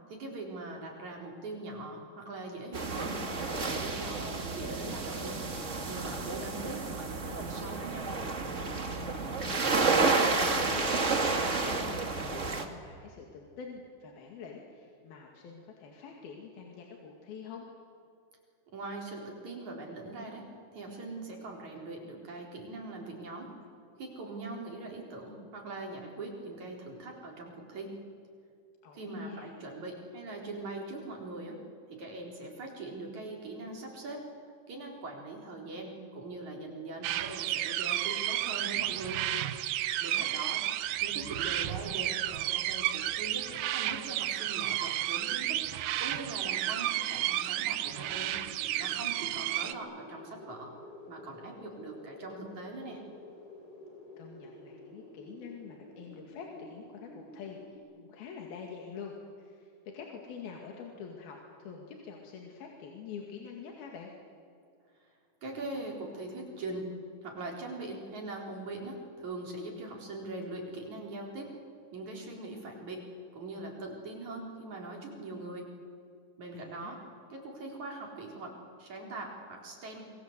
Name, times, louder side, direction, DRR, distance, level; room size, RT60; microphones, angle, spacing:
voice 1, 0.1-3.2 3.5-5.4 5.8-8.1 18.7-23.5 24.0-27.9 28.9-31.6 31.9-34.3 34.7-39.2 40.0-40.6 41.0-45.6 46.0-50.7 51.1-53.0 65.4-66.9 67.2-71.6 71.9-73.1 73.3-75.7 76.4-77.0 77.3-80.1, right 2 dB, 50° right, 0 dB, 5.4 m, -41 dB
sound 1, 2.7-12.6, right 3 dB, 35° right, 1.2 m, -30 dB
voice 2, 9.0-9.6 10.0-17.7 28.8-29.5 40.1-40.5 54.2-64.1 76.5-77.0, left 6 dB, 85° left, 0 dB, 4.1 m, -46 dB
sound 2, 37.0-49.7, right 14 dB, 80° right, 2.6 m, -32 dB
sound 3, 44.7-57.8, left 2 dB, 30° left, 4.5 m, -51 dB
28.0 x 22.5 x 8.2 m, 2.3 s
omnidirectional pair, 4.2 m